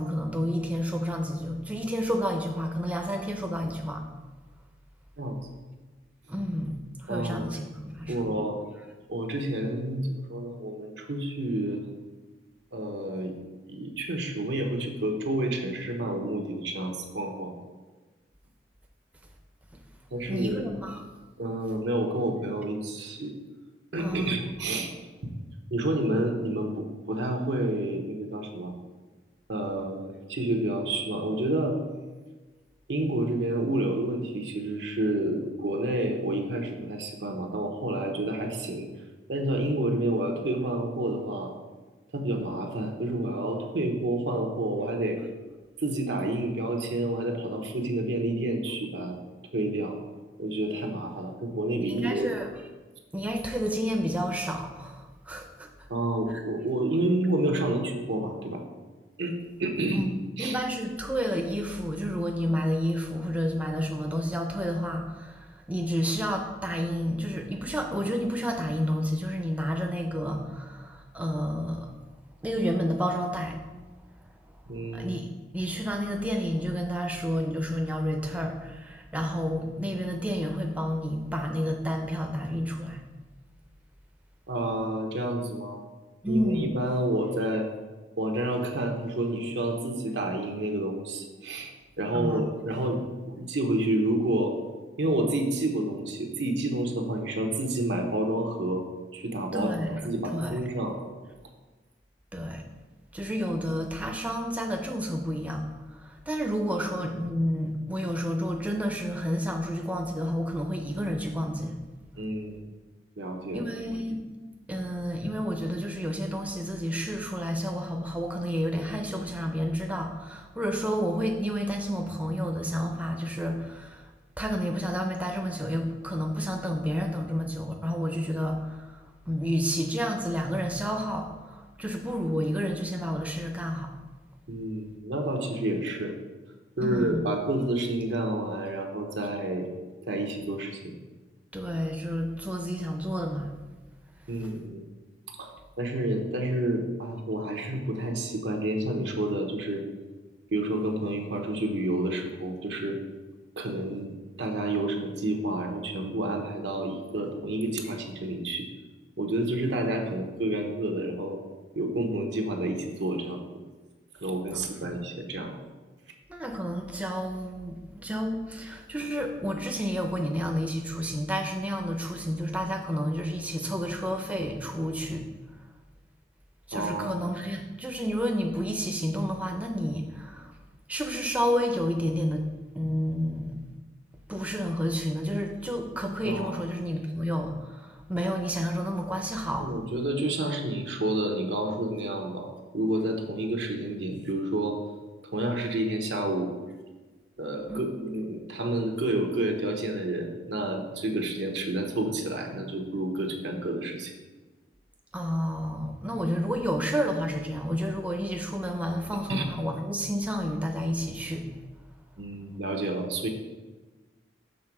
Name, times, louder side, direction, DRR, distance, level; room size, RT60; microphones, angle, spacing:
voice 1, 0.0-4.1 6.3-8.3 19.7-19.8 20.3-21.1 24.0-24.6 51.8-52.5 53.1-55.7 56.3-56.4 59.9-71.9 72.4-73.6 74.9-83.0 86.2-86.7 92.1-92.5 99.5-100.0 100.2-100.6 102.3-102.6 103.1-111.8 113.5-114.2 114.7-124.1 124.4-133.9 136.8-137.2 141.5-143.6 164.5-164.9 166.3-175.3 176.7-180.6 180.9-182.5 182.7-183.6 184.3-189.7 197.7-198.2 205.1-211.5, equal, 10° right, 2 dB, 0.5 m, -30 dB
voice 2, 7.1-7.5 8.1-8.6 9.1-11.8 12.7-13.3 13.7-17.5 20.1-20.7 21.4-23.3 23.9-24.9 25.2-25.3 25.7-28.7 29.5-31.8 32.9-38.9 39.3-41.5 42.1-45.2 45.8-49.2 49.5-49.9 50.4-52.3 55.9-58.6 59.2-60.0 60.4-60.6 74.7-75.1 84.5-85.8 86.3-87.7 88.2-93.0 93.4-94.5 95.0-98.8 99.1-101.0 112.2-112.6 113.2-113.7 134.5-136.1 136.8-139.7 140.1-140.9 144.3-144.8 145.4-145.5 145.8-149.8 150.5-153.0 153.6-154.1 154.4-158.7 159.2-161.4 161.8-163.6 164.2-165.5 176.7-177.2 186.2-186.5 189.6-192.5 192.7-194.8 195.3-196.5 197.4-204.1 209.3-209.4 212.2-213.3, right 1 dB, 85° right, 3 dB, 1.0 m, -29 dB
6.7 x 3.8 x 6.0 m, 1.2 s
head